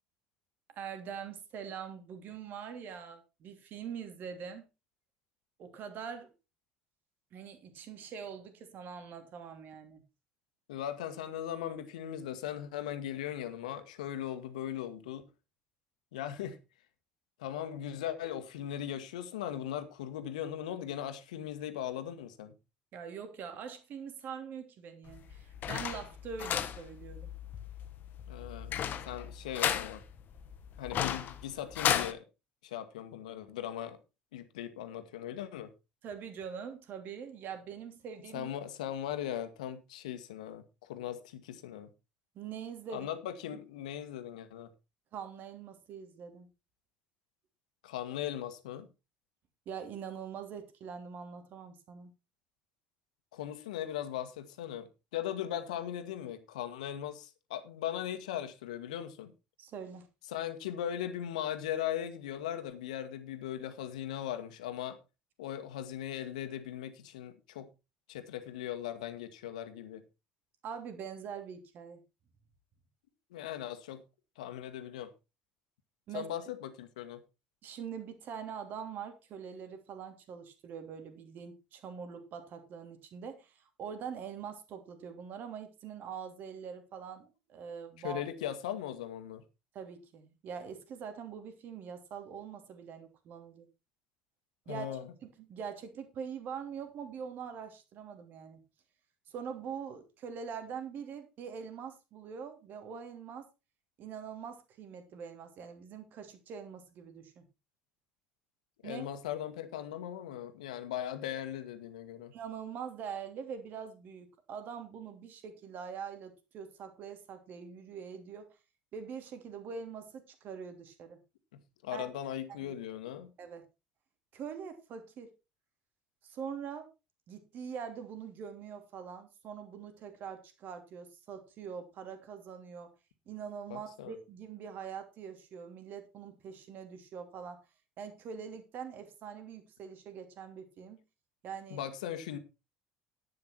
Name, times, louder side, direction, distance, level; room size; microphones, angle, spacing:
voice 1, 0.8-4.7 5.6-6.3 7.3-10.0 22.9-27.3 36.0-38.5 42.3-43.1 43.5-43.6 45.1-46.5 49.7-52.1 59.6-60.1 70.6-72.0 76.1-76.3 77.6-88.2 89.7-93.7 94.7-98.6 99.3-103.5 104.0-107.4 108.8-109.1 112.3-118.5 118.9-121.2 121.9-122.0 122.5-122.8 123.4-123.6 124.3-125.3 126.2-126.9 127.3-132.9 133.3-137.6 138.0-141.0 141.4-141.8, right 7 dB, 50° right, 2.9 m, -43 dB
voice 2, 10.7-15.3 16.1-16.6 17.4-22.5 28.3-30.0 30.8-32.2 32.6-34.0 34.3-35.7 38.3-41.9 42.9-44.7 47.8-48.9 53.3-59.3 60.3-65.0 65.4-67.7 68.1-70.0 73.3-74.0 74.4-75.1 76.1-77.2 88.0-89.4 94.7-95.1 108.8-112.3 121.5-123.3 133.7-134.2 141.7-142.4, left 11 dB, 75° left, 1.6 m, -39 dB
sound 1, 25.1-32.1, left 10 dB, 50° left, 1.4 m, -35 dB
11.0 x 9.7 x 4.5 m
hypercardioid pair, 60°, 4 cm